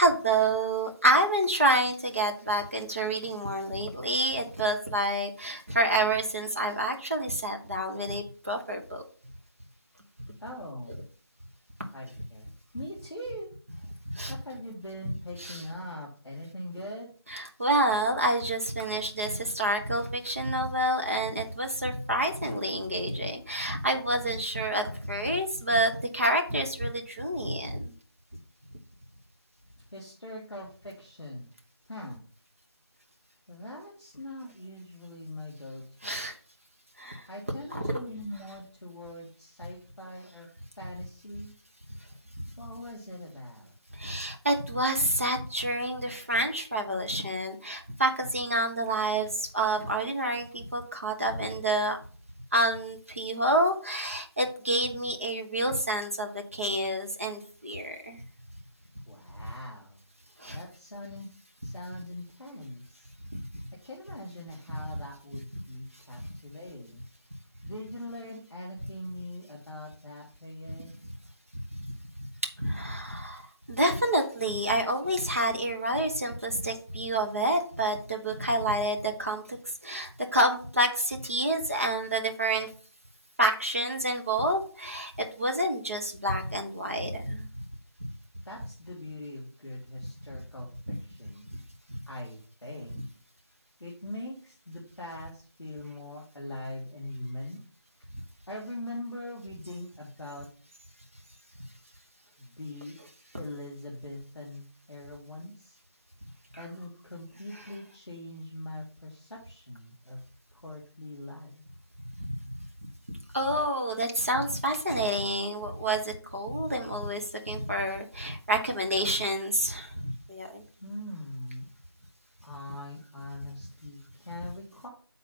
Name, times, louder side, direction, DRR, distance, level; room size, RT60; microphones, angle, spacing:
voice 1, 0.0-9.0 10.2-10.3 14.1-14.4 15.4-15.6 17.3-27.9 36.0-36.3 37.0-37.3 37.7-37.9 42.3-42.4 43.9-52.0 52.5-58.2 60.4-60.6 63.3-63.6 66.2-66.3 71.5-71.6 72.6-73.4 73.7-79.6 79.8-82.7 83.4-87.5 88.0-88.1 90.9-91.0 91.9-92.0 112.2-112.4 113.1-120.6, right 1 dB, 30° right, 2 dB, 0.9 m, -28 dB
voice 2, 10.4-10.9 11.9-12.5 12.7-13.5 14.3-17.1 29.9-31.4 31.9-32.2 33.5-36.2 37.3-40.5 40.8-41.5 42.6-43.7 59.0-60.0 60.5-61.3 61.6-63.1 63.8-67.0 67.6-70.9 88.5-90.7 91.0-91.5 92.1-93.0 93.8-97.6 98.5-100.4 102.4-103.0 103.3-105.8 106.6-110.2 110.6-111.6 120.8-121.7 122.4-124.9, left 1 dB, ahead, -24 dB, 0.7 m, -41 dB
7.3 x 4.0 x 5.3 m, 0.41 s
figure-of-eight pair, 175°, 14 cm